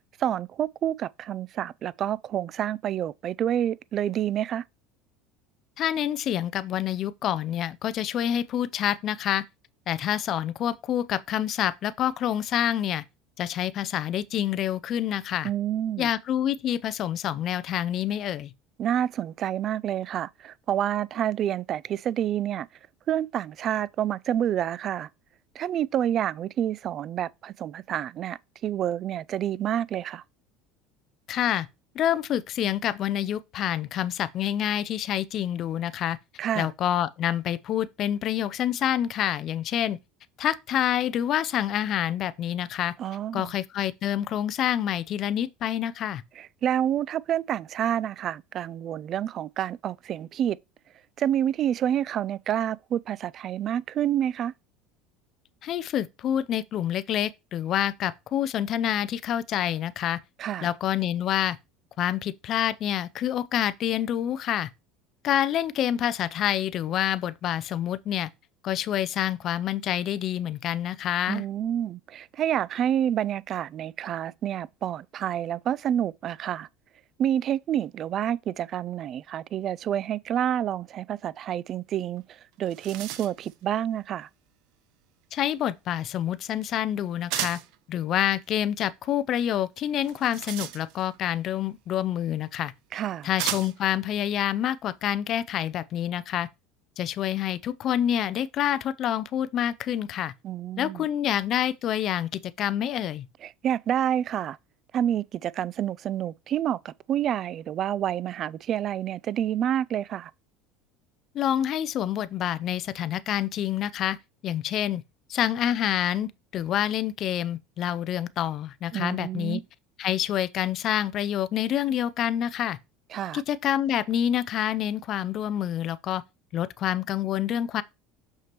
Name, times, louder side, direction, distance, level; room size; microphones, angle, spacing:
voice 1, 0.2-4.6 15.4-16.1 18.8-22.7 23.1-25.1 25.6-30.2 36.4-36.7 43.0-43.5 46.4-50.6 51.2-54.5 60.4-60.7 71.3-76.7 77.2-84.3 92.9-93.3 100.4-101.1 103.4-104.6 104.9-110.3 118.9-119.6 123.1-123.4, right 10 dB, 40° right, 0.3 m, -28 dB
voice 2, 5.8-9.4 9.9-13.0 13.4-15.5 16.0-18.5 31.3-31.7 31.9-36.2 36.6-40.0 40.4-42.9 43.3-46.2 55.6-60.2 60.6-61.6 62.0-64.7 65.2-68.3 68.6-71.5 85.3-87.6 87.9-92.7 93.2-96.5 97.0-100.3 100.8-102.3 102.6-103.2 111.3-114.2 114.4-115.0 115.3-119.6 120.0-122.8 123.3-126.2 126.5-127.8, left 11 dB, 45° left, 0.5 m, -27 dB
sound 1, 82.2-82.3 82.5-83.5 87.3-87.8 90.0-91.2 92.3-92.4 93.4-93.9, right 12 dB, 65° right, 0.9 m, -34 dB
6.7 x 6.1 x 3.0 m
supercardioid pair, 120°, 0 cm